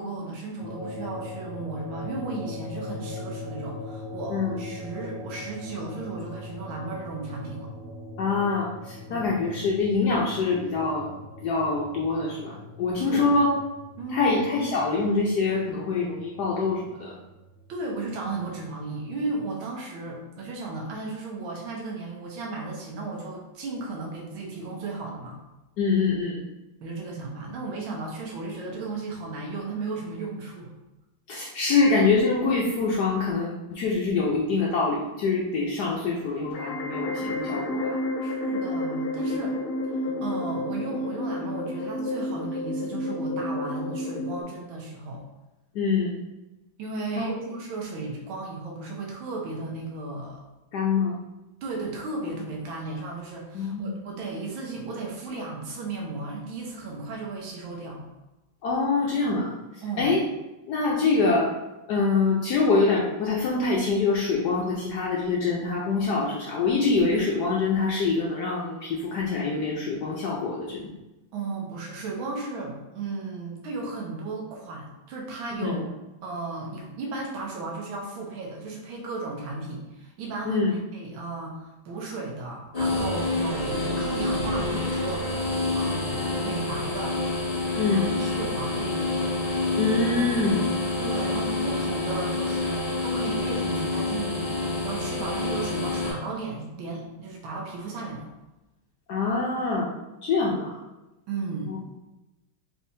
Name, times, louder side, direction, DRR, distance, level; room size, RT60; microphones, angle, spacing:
voice 1, 0.0-7.7 9.1-9.2 12.9-13.3 14.0-14.3 17.7-25.4 26.8-30.7 38.2-39.6 39.8-45.2 46.8-50.4 51.6-58.0 59.8-60.1 71.3-75.8 76.2-87.2 87.9-89.3 90.3-90.6 91.0-98.3 101.3-101.9, right 3 dB, 80° right, -1 dB, 1.7 m, -35 dB
sound 1, 0.6-19.3, left 2 dB, 55° right, 1.4 m, -41 dB
voice 2, 8.2-11.2 11.4-13.5 14.1-17.2 25.8-26.4 31.3-38.0 45.7-46.1 50.7-51.1 53.5-53.9 58.6-59.6 60.0-60.2 60.7-61.5 61.9-70.9 75.5-75.8 80.5-80.7 87.8-88.1 89.8-90.6 99.1-99.9 100.2-100.8, left 4 dB, 70° left, -4 dB, 1.0 m, -25 dB
sound 2, 36.4-44.4, left 1 dB, 90° left, 1.4 m, -30 dB
sound 3, 82.7-96.1, left 2 dB, 35° left, 1.2 m, -27 dB
4.3 x 3.4 x 2.7 m, 1.0 s
omnidirectional pair, 2.2 m